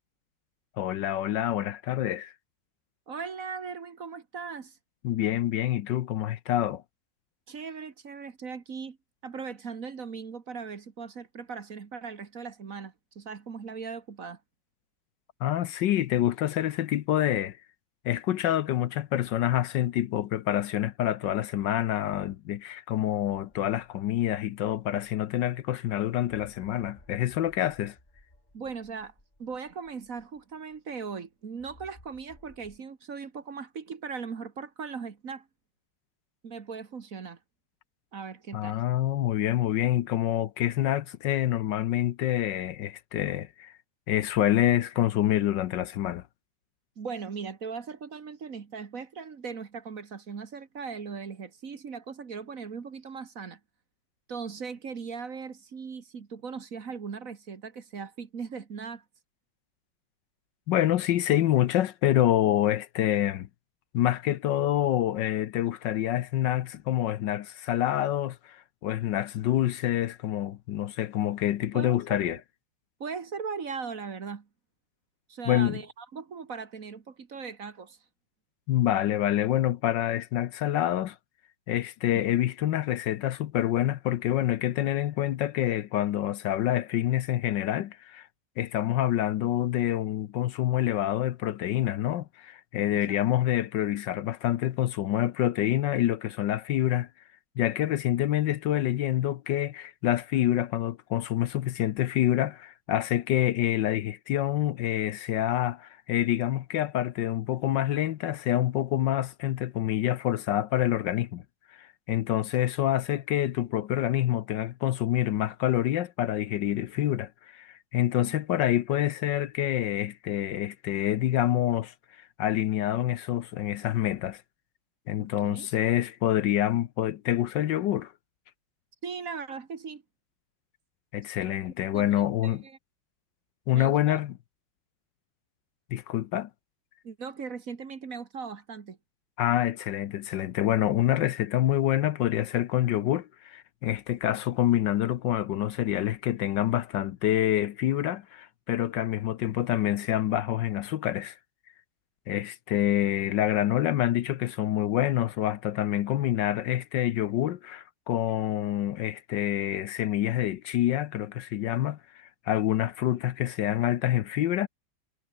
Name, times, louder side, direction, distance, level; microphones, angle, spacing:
voice 1, 0.8-2.3 5.0-6.8 15.4-17.6 18.0-27.9 38.5-43.7 44.1-46.2 60.7-63.5 63.9-72.4 75.5-75.8 78.7-81.2 81.7-88.3 88.6-97.1 97.6-111.4 111.7-124.4 125.1-128.1 131.1-132.6 133.7-134.3 135.9-136.5 139.4-151.4 152.3-164.7, left 12 dB, 70° left, 1.4 m, -27 dB
voice 2, 3.1-4.8 7.5-9.0 9.2-14.4 28.5-29.1 29.4-35.5 36.4-37.4 38.1-38.8 47.0-53.6 54.3-59.0 71.7-72.3 73.0-74.5 75.3-78.0 82.1-82.2 92.9-93.2 118.2-118.4 125.2-125.7 129.0-130.0 131.9-132.8 133.7-134.2 137.0-139.0, right 5 dB, 45° right, 1.8 m, -39 dB
sound 1, 24.5-25.7 26.3-30.9 31.6-32.8, left 1 dB, 20° left, 7.8 m, -58 dB
omnidirectional pair, 2.1 m